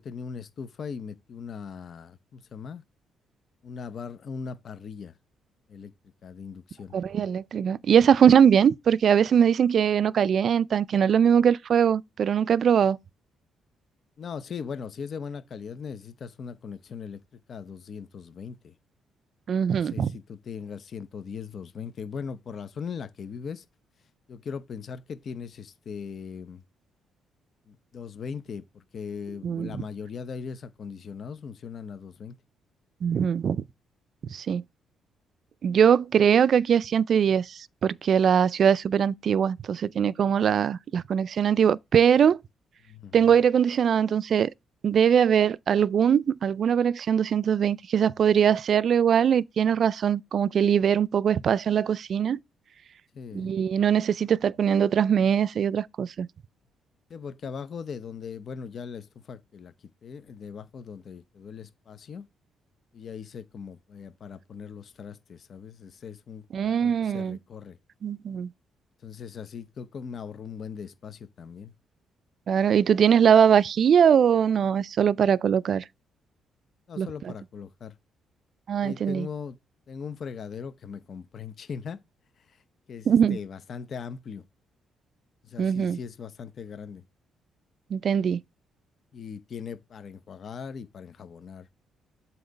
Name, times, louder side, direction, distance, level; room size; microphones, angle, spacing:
voice 1, 0.0-2.8 3.6-5.2 5.7-5.9 6.2-7.0 14.2-17.2 17.5-18.8 19.7-23.6 24.3-26.6 27.7-32.4 42.9-43.3 53.1-53.5 57.1-59.7 60.0-62.3 62.9-67.8 69.0-71.7 76.9-77.9 78.8-79.6 79.9-82.0 82.5-82.6 82.9-84.5 85.5-87.0 89.1-91.7, left 6 dB, 50° left, 0.7 m, -39 dB
voice 2, 6.9-13.0 19.5-20.1 29.4-29.8 33.0-33.6 34.3-34.6 35.6-42.4 43.1-44.5 44.8-52.4 53.3-56.3 66.5-67.4 68.0-68.5 72.5-75.8 77.0-77.3 78.7-79.3 83.1-83.4 85.6-86.0 87.9-88.4, right 8 dB, 55° right, 0.3 m, -22 dB
7.8 x 2.8 x 5.2 m
cardioid pair, 90°, 0 cm